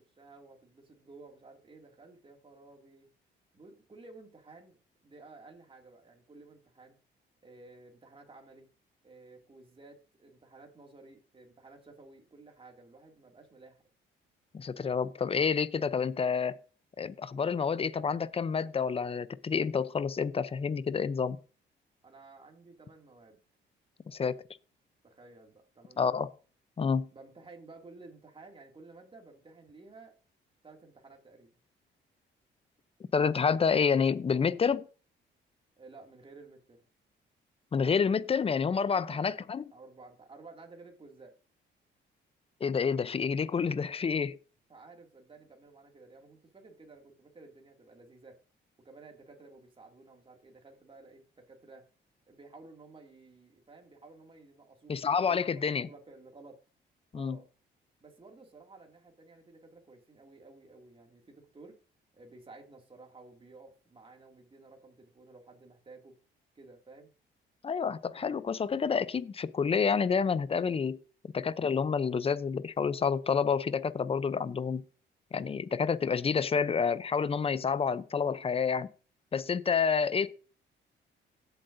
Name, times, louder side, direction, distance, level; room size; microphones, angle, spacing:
voice 1, 0.0-3.1 3.5-4.8 5.0-7.0 7.4-8.7 9.0-13.8 22.0-23.4 25.0-26.1 27.1-30.2 30.6-31.5 35.8-36.8 39.0-39.3 39.7-41.4 44.7-48.4 48.8-51.8 52.3-56.6 57.1-57.5 58.0-61.8 62.1-66.1 66.6-67.1, right 3 dB, 25° right, 2.5 m, -54 dB
voice 2, 14.5-16.6 17.0-21.4 24.1-24.4 26.0-26.3 26.8-27.1 33.1-34.8 37.7-39.6 42.6-44.4 54.9-55.9 57.1-57.4 67.6-71.0 71.3-74.8 75.3-78.9 79.3-80.3, left 6 dB, 30° left, 0.6 m, -29 dB
16.5 x 7.9 x 2.7 m
cardioid pair, 90°, 20 cm